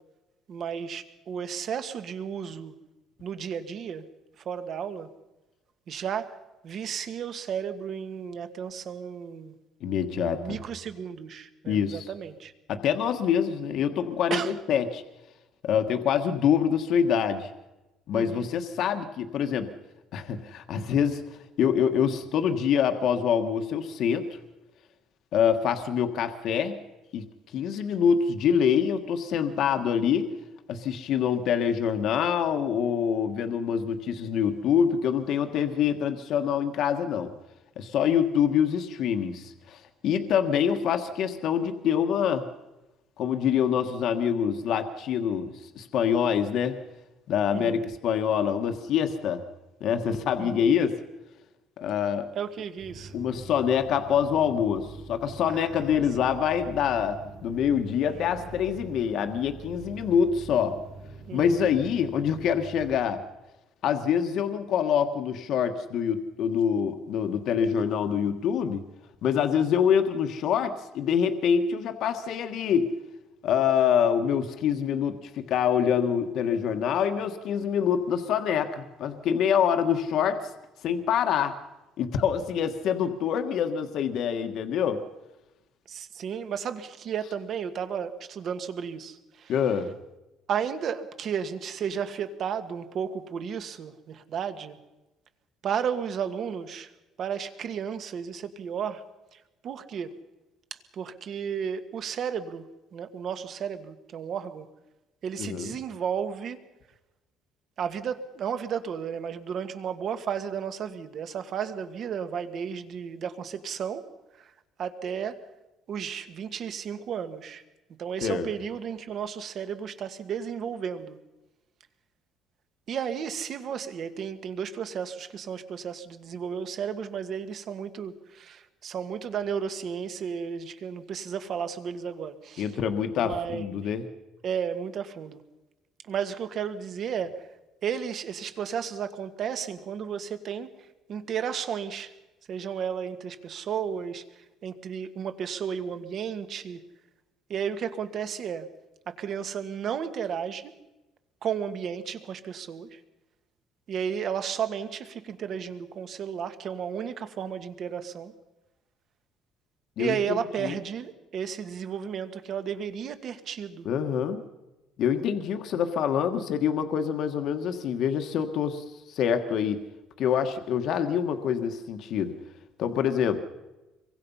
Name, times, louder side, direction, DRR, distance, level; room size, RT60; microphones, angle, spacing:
voice 1, 0.5-2.7 3.2-4.0 4.4-5.1 5.9-6.4 6.6-9.5 10.1-12.5 14.3-14.5 18.1-18.5 47.5-47.8 50.4-50.7 52.3-53.1 55.5-55.9 61.3-61.6 85.9-89.5 90.5-94.8 95.6-96.9 97.2-99.1 99.3-100.1 100.7-102.6 102.9-104.7 105.2-106.6 107.8-114.0 114.4-114.5 114.8-115.4 115.9-117.6 118.0-121.2 122.9-132.8 133.2-133.9 134.4-135.4 136.0-137.5 137.8-142.1 142.5-146.8 147.5-148.7 149.1-150.7 151.4-153.0 153.9-158.3 160.0-163.9, right 7 dB, 45° right, 10 dB, 1.7 m, -33 dB
voice 2, 9.8-10.6 11.7-12.0 12.7-15.0 15.6-17.5 18.1-19.7 20.1-21.2 21.6-24.3 25.3-26.8 27.1-27.2 27.5-30.3 30.7-37.3 37.8-42.5 43.2-46.8 47.3-49.4 49.8-50.9 51.8-52.3 53.1-60.8 61.3-63.2 63.8-68.8 69.2-72.9 73.4-80.5 80.8-81.6 82.0-85.0 89.5-89.9 105.4-105.7 118.2-118.5 132.6-134.0 160.0-160.4 160.6-160.7 163.8-164.4 165.0-169.8 170.2-172.3 172.8-173.4, left 8 dB, 55° left, 7 dB, 1.5 m, -25 dB
Room tone pasillo Hotel.L, 52.8-63.0, right 2 dB, 75° right, 6.1 m, -44 dB
26.5 x 23.0 x 5.6 m, 1.1 s
cardioid pair, 160°, 0 cm